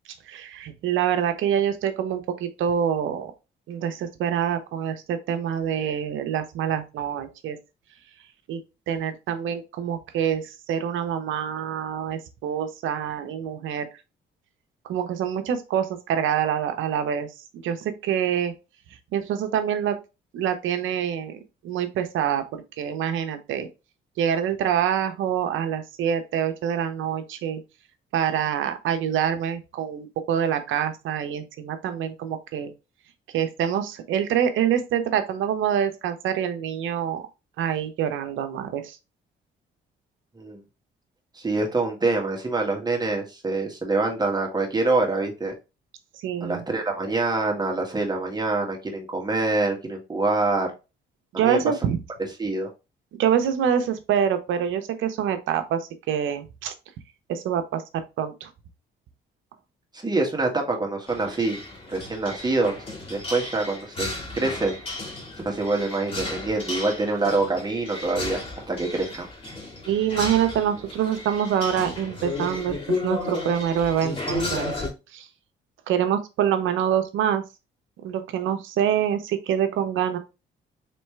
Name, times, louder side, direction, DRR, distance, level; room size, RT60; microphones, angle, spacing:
voice 1, 0.3-3.3 3.7-7.6 8.5-8.6 8.9-13.9 14.9-17.3 17.6-18.5 19.1-20.0 20.3-23.7 24.2-27.6 28.1-32.7 33.3-37.3 37.6-39.0 46.2-46.6 51.4-52.0 53.2-56.7 57.3-57.8 58.2-58.5 69.9-72.7 73.0-74.7 75.1-75.3 75.9-77.4 78.0-80.2, right 9 dB, 80° right, 8 dB, 0.8 m, -26 dB
voice 2, 41.3-45.5 46.4-50.7 51.3-51.6 52.4-52.7 59.9-61.6 61.9-62.8 63.1-64.1 64.3-64.8 65.4-68.4 68.7-69.3, right 3 dB, 20° right, 1 dB, 1.6 m, -25 dB
sound 1, 61.1-74.9, left 2 dB, 30° left, 2.1 m, -34 dB
4.3 x 3.2 x 3.3 m, 0.27 s
cardioid pair, 90°, 20 cm